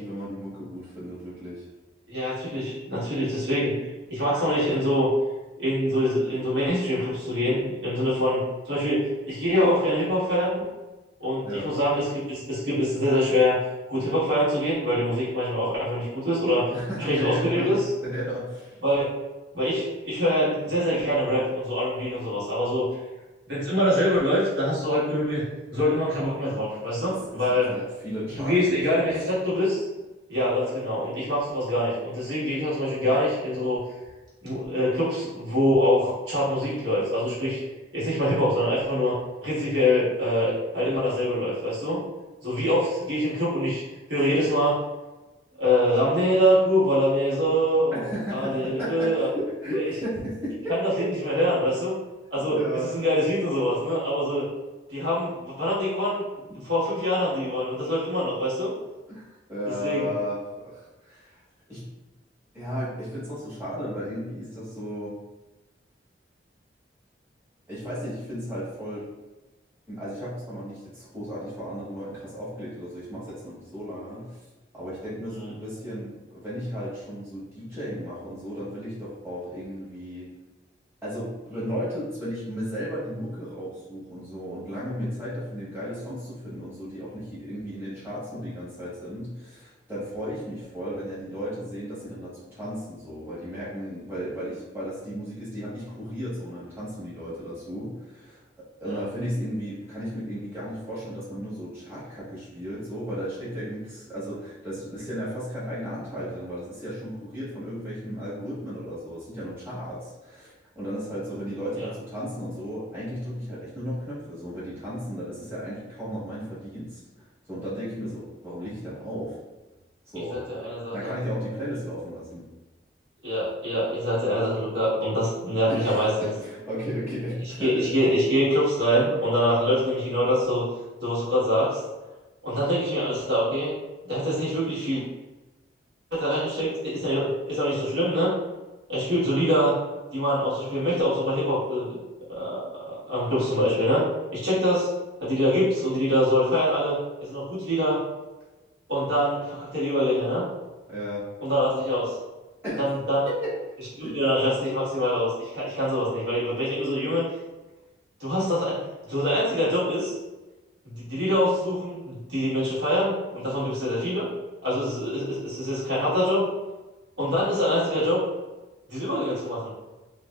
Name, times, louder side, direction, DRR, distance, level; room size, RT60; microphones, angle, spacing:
voice 1, 0.0-1.6 11.4-11.7 16.7-18.8 27.1-29.1 47.9-51.1 52.5-52.9 59.1-61.4 61.7-61.8 62.5-65.1 67.7-69.1 69.9-74.4 74.7-80.3 81.0-117.0 117.5-119.4 120.0-120.4 120.9-122.5 125.7-127.9 150.9-151.3 152.6-153.6 154.0-154.2, equal, 15° right, -11 dB, 1.1 m, -34 dB
voice 2, 2.1-3.7 4.1-5.1 5.6-10.6 11.2-13.6 13.9-16.7 17.1-17.7 18.8-19.1 19.5-22.9 23.5-25.4 25.7-27.7 28.4-29.8 30.3-33.8 34.4-37.6 37.9-39.1 39.4-42.0 42.4-43.8 44.1-44.8 45.6-48.0 48.3-49.3 49.7-49.8 50.7-50.9 51.2-52.0 52.3-52.5 52.9-54.4 54.9-56.2 56.6-58.7 59.8-60.1 98.8-99.0 111.8-111.9 120.3-121.1 123.2-126.3 127.6-130.7 131.0-131.8 132.4-133.7 134.0-135.0 136.1-138.3 138.9-139.8 140.1-142.0 142.3-144.0 144.3-144.9 145.2-148.0 148.9-150.4 151.4-152.2 152.8-153.3 154.0-157.2 158.2-158.8 159.1-160.1 160.8-164.3 164.6-166.5 167.2-168.2 168.9-169.7, equal, 75° right, -9 dB, 1.4 m, -24 dB
3.2 x 2.5 x 2.3 m, 1.1 s
head